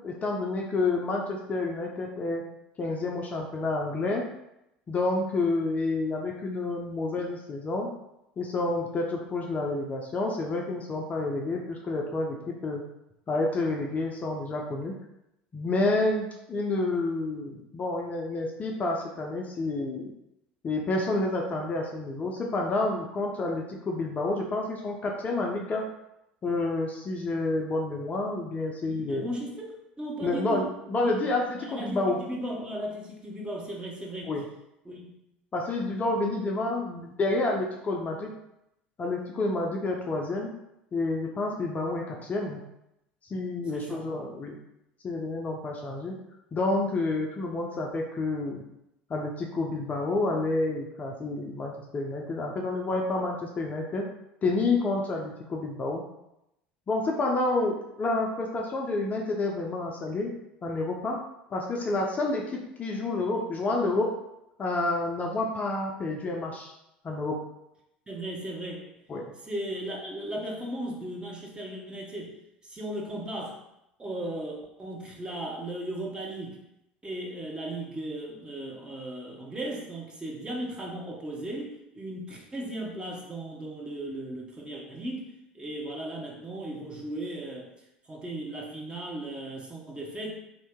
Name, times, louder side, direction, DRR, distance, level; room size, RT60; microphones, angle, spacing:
voice 1, 0.0-2.4 2.8-4.2 4.9-7.9 8.4-12.8 13.3-14.9 15.5-20.1 20.6-25.8 26.4-29.3 30.2-32.2 34.3-34.4 35.5-38.3 39.0-40.5 40.9-42.6 43.3-44.6 45.0-46.1 46.5-48.6 49.1-54.1 54.4-56.0 56.9-60.3 60.6-61.2 61.5-64.1 64.6-66.7 67.0-67.4 69.1-69.3, left 2 dB, 30° left, 0 dB, 0.6 m, -29 dB
voice 2, 28.8-30.7 31.0-31.1 31.6-34.4 34.8-35.2 43.7-44.1 68.1-69.0 69.4-72.4 72.6-73.6 74.0-76.6 77.0-87.7 88.1-90.4, right 1 dB, 15° right, -1 dB, 0.9 m, -36 dB
2.8 x 2.6 x 3.6 m, 0.84 s
figure-of-eight pair, 70°, 5 cm